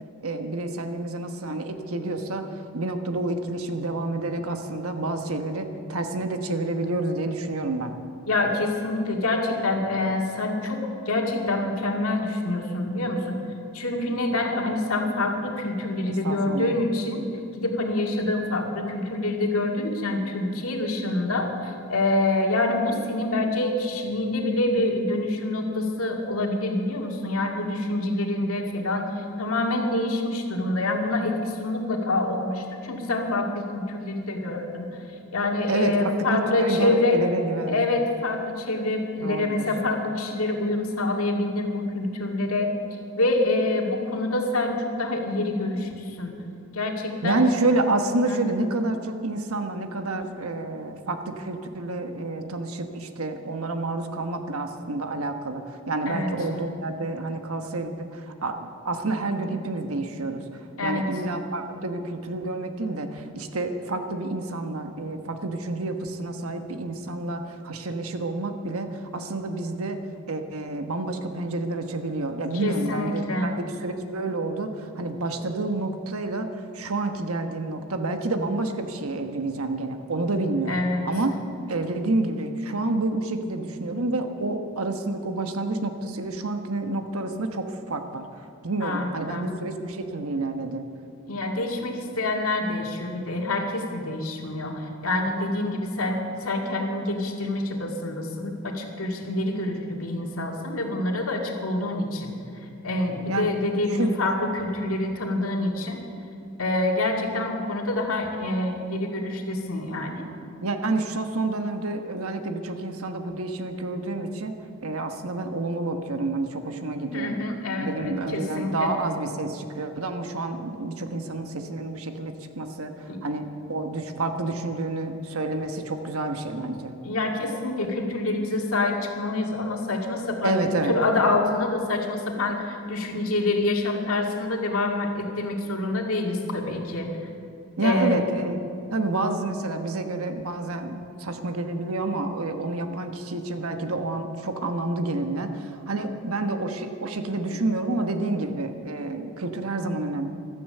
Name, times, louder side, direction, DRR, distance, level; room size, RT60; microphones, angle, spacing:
voice 1, 0.2-8.0 16.2-16.7 35.7-37.8 39.2-39.7 47.2-70.0 70.3-81.3 81.7-90.8 103.3-103.5 103.9-104.1 110.6-117.4 117.8-126.9 130.4-130.9 137.8-138.6 138.9-150.3, right 2 dB, 85° right, 6 dB, 1.2 m, -29 dB
voice 2, 8.3-13.4 13.7-17.3 17.6-34.9 35.3-37.2 37.7-42.7 43.2-46.3 46.7-47.4 48.2-48.6 56.1-56.3 60.8-61.1 72.5-73.6 80.7-81.0 88.8-89.5 91.3-102.4 102.8-106.0 106.6-110.3 117.1-118.9 123.1-123.2 127.0-137.3 137.8-138.2, left 2 dB, 80° left, 1 dB, 2.1 m, -26 dB
15.5 x 12.5 x 6.7 m, 2.5 s
head